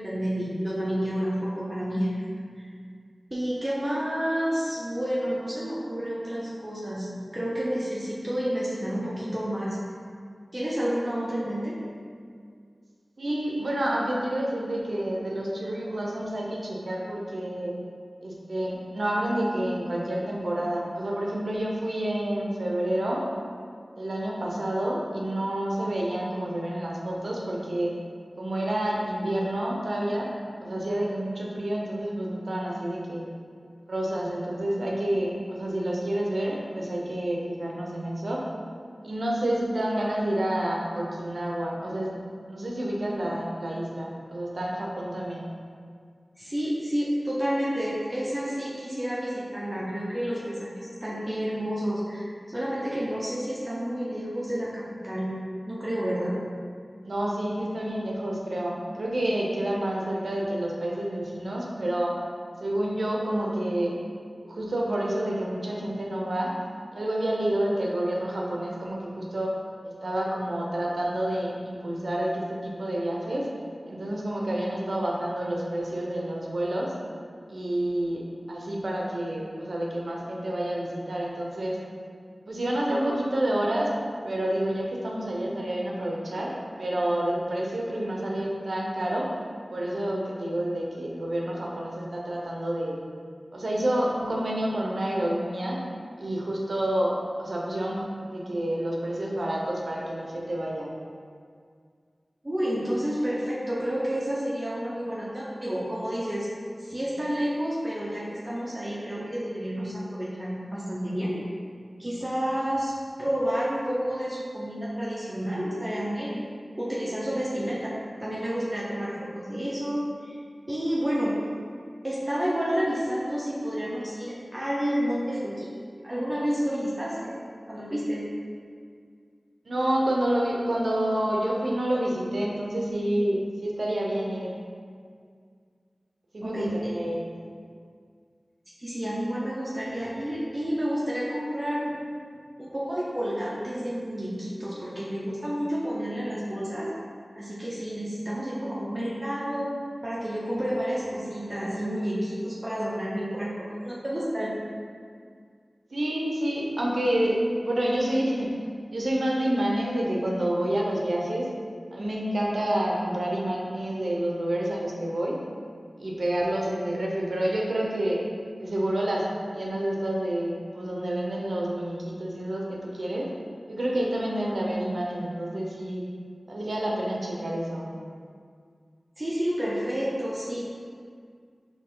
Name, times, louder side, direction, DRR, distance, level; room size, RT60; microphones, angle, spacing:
voice 1, 0.0-2.3 2.6-2.7 3.3-7.1 7.3-9.8 10.5-11.8 46.4-55.3 55.7-56.4 102.4-106.5 106.8-111.3 112.0-116.4 116.8-120.4 120.7-121.4 122.0-125.7 126.0-127.4 127.7-128.2 136.4-136.7 138.8-142.0 142.6-146.9 147.4-149.7 150.0-154.5 179.2-180.6, equal, 30° right, -7 dB, 0.7 m, -30 dB
voice 2, 13.2-17.7 18.2-23.2 24.0-27.9 28.4-30.3 30.6-33.2 33.9-38.4 39.0-42.2 42.5-45.5 57.0-62.2 62.6-64.0 64.4-66.5 66.9-69.5 69.8-73.5 73.8-76.9 77.5-78.2 78.5-81.8 82.5-83.9 84.2-89.3 89.7-93.0 93.5-95.8 96.2-100.9 129.7-134.5 136.3-137.3 155.9-158.5 158.9-161.5 161.9-165.4 166.0-168.2 168.6-169.3 169.5-173.3 173.7-176.0 176.5-177.9, right 1 dB, 80° right, -3 dB, 0.7 m, -28 dB
4.3 x 3.0 x 3.7 m, 2.1 s
wide cardioid pair, 50°, 0 cm